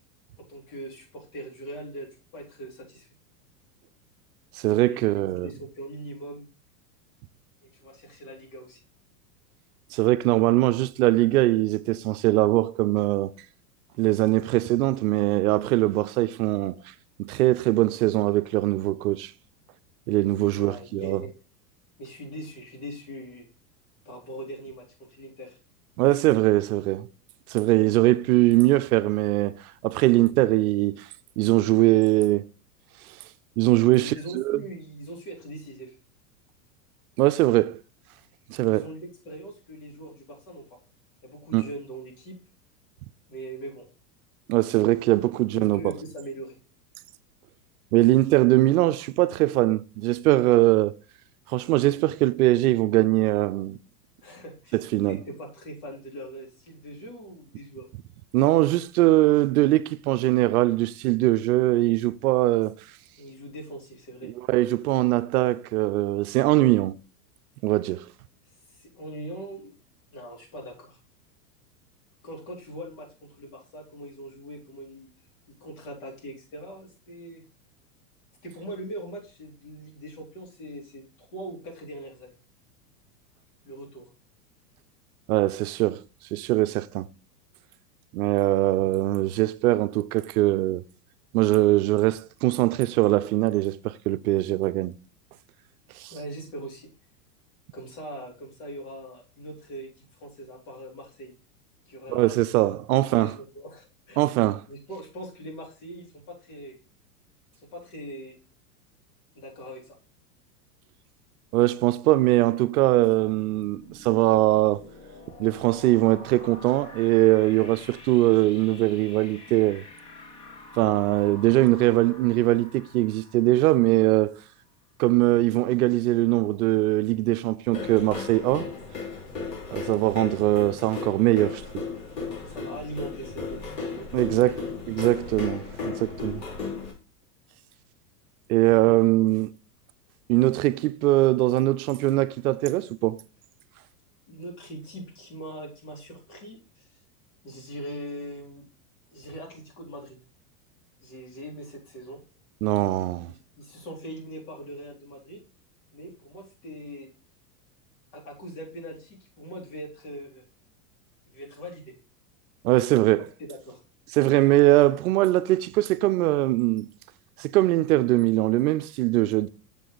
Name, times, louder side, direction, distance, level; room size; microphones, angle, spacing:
voice 1, 0.4-3.1 4.8-6.5 7.6-8.8 20.5-21.3 22.0-23.5 24.0-25.6 33.9-36.0 38.6-40.8 41.2-42.4 43.3-43.9 45.5-46.6 54.2-54.8 55.1-57.9 63.2-64.3 68.7-69.7 70.1-71.0 72.2-75.1 75.5-77.4 78.4-82.3 83.6-84.1 96.1-96.9 97.7-101.3 101.9-102.3 102.9-104.2 104.7-106.8 107.7-108.4 109.3-110.0 132.5-134.6 144.3-146.9 147.4-148.6 149.1-150.2 151.0-152.2 153.3-155.4 155.9-157.1 158.1-160.4 161.3-161.9 163.2-163.8, right 1 dB, 60° left, 4.0 m, -41 dB
voice 2, 4.6-5.5 9.9-13.3 14.0-16.8 17.2-19.3 20.1-21.2 26.0-27.1 27.5-31.1 31.4-32.5 33.6-34.6 37.2-37.8 38.5-38.8 41.5-41.7 44.5-45.9 47.9-51.0 51.5-53.8 54.7-55.2 58.3-62.7 64.5-67.0 67.6-68.1 85.3-86.0 86.3-87.1 88.1-90.8 91.3-94.9 96.0-96.1 102.1-103.4 104.2-104.6 111.5-114.8 115.4-119.8 120.7-124.4 125.0-128.7 129.7-131.8 134.1-134.5 134.9-136.4 138.5-139.5 140.3-143.2 152.6-153.3 162.6-163.2 164.2-166.9 167.4-169.5, right 17 dB, 65° right, 0.6 m, -21 dB
sound 1, 113.2-124.6, left 2 dB, 15° left, 0.4 m, -48 dB
sound 2, 127.7-136.9, left 4 dB, 80° left, 3.3 m, -35 dB
6.8 x 4.9 x 3.9 m
supercardioid pair, 135°, 48 cm